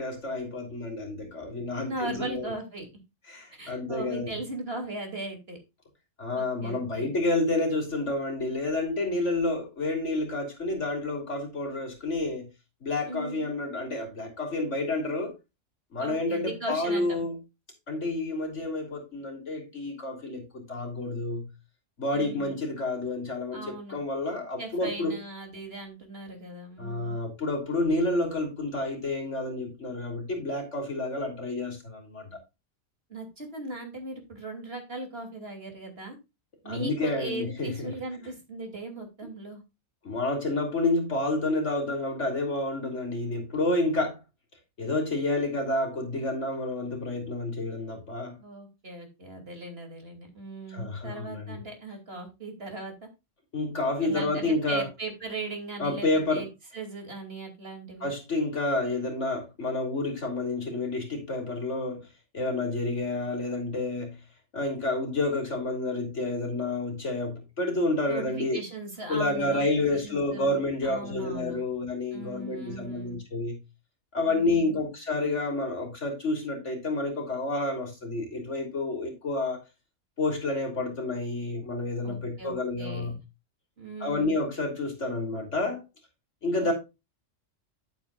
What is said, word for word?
చేస్తే అయిపోతుందండి అంతే కాఫీ. నాకు తెలిసిన నార్మల్ వరకు. కాఫీ. అంతే ఓహ్! మీకు కదండీ. తెలిసిన కాఫీ అదే అయితే. ఆ! ఓకే. మనం ఓకే. బయటికెళ్తేనే చూస్తుంటామండి. లేదంటే నీళ్ళల్లో వేడి నీళ్ళు కాచుకొని దాంట్లో కాఫీ పౌడర్ ఏసుకొని బ్లాక్ కాఫీ హ్మ్. అన్నట్టు అంటే బ్లాక్ కాఫీ అని బయటంటరు. మనం ఓకే. ఏంటంటే డికాషన్ పాలు అంటాం. అంటే ఈ మధ్య ఏమైపోతుందంటే టీ, కాఫీలు ఎక్కువ తాగకూడదు. బాడీకి హ్మ్. మంచిది కాదు అని చాలామంది అవును. చెప్పడం వల్ల అప్పుడప్పుడు కెఫెయిన్ అది ఇది అంటున్నారు గదా! హ్మ్. ఆహ్, అప్పుడప్పుడు నీళ్ళల్లో కలుపుకొని తాగితే ఏం కాదని చెప్తున్నారు కాబట్టి బ్లాక్ కాఫీ లాగా అలా ట్రై చేస్తాననమాట. నచ్చుతుందా? అంటే మీరిప్పుడు రెండు రకాల కాఫీ తాగారు గదా! మీకు అందుకే అండి. ఏది పీస్‌ఫుల్‌గా అనిపిస్తుంది డే మొత్తంలో? మనం చిన్నప్పటి నుంచి పాలతోనే తాగుతాం కాబట్టి అదే బావుంటుందండి. ఇదెప్పుడో ఇంకా ఏదో చెయ్యాలి కదా! కొద్దిగన్నా మన వంతు ప్రయత్నం అని చేయడం తప్ప ఓకే. ఓకే. అదేలెండి. అదేలెండి. హ్మ్. ఆహా! తర్వాత అవునండి. అంటే ఆహ్, కాఫీ తర్వాత హ్మ్. కాఫీ తర్వాత ఎలాగంటే ఇంకా పే పేపర్ రీడింగ్ ఆ గాని, లేపోతే పేపర్ ఎక్సర్‌సైజ్ గాని అట్లాంటివి? ఫస్ట్ ఇంకా ఏదన్నా మన ఊరికి సంబంధించినవి డిస్ట్రిక్ట్ పేపర్‌లో ఏమన్నా జరిగాయా? లేదంటే ఆహ్, ఇంకా ఉద్యోగకు సంబంధ రీత్యా ఏదన్నా వచ్చాయా? పెడుతూ ఉంటారు గదండీ! నోటిఫికేషన్స్ ఇలాగ అవును. రైల్వేస్‌లో నోటిఫికేషన్స్ గవర్నమెంట్ జాబ్స్ అవునవును. వదిలారు అని హ్మ్. గవర్నమెంట్‌కి హ్మ్. సంబంధించినవి. అవన్నీ హ్మ్. ఇంకొకసారిగా మనం ఒకసారి చూసినట్టయితే మనకొక అవగాహనొస్తది. ఎటువైపు ఎక్కువ పోస్టులనేవి పడుతున్నాయి. మనం ఏదన్నా ఓకే. ఓకే. పెట్టుకోగలిగామా? హ్మ్. అవన్నీ ఒకసారి చూస్తాననమాట. ఇంక దా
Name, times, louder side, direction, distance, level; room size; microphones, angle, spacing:
voice 1, 0.0-2.5 3.3-4.3 6.2-12.5 12.8-15.3 15.9-17.4 17.9-21.5 22.0-25.2 26.8-32.3 36.7-37.9 40.0-44.2 44.8-48.4 50.7-51.6 53.5-54.9 55.8-56.5 58.0-62.1 62.3-64.2 64.5-68.6 69.1-73.6 74.1-79.6 80.2-83.2 84.0-85.8 86.4-86.7, left 2 dB, 65° left, 3.6 m, -29 dB
voice 2, 1.8-2.8 3.5-5.6 6.4-7.1 13.1-13.5 16.0-17.3 22.1-22.5 23.5-24.0 24.6-27.2 33.1-36.2 36.6-39.6 48.4-53.1 54.0-56.1 56.3-56.5 56.7-58.1 68.1-71.6 72.1-73.2 74.2-74.8 82.0-83.2 83.8-84.4 86.6-86.7, right 2 dB, 50° right, 3.3 m, -39 dB
11.5 x 8.4 x 2.5 m
omnidirectional pair, 1.3 m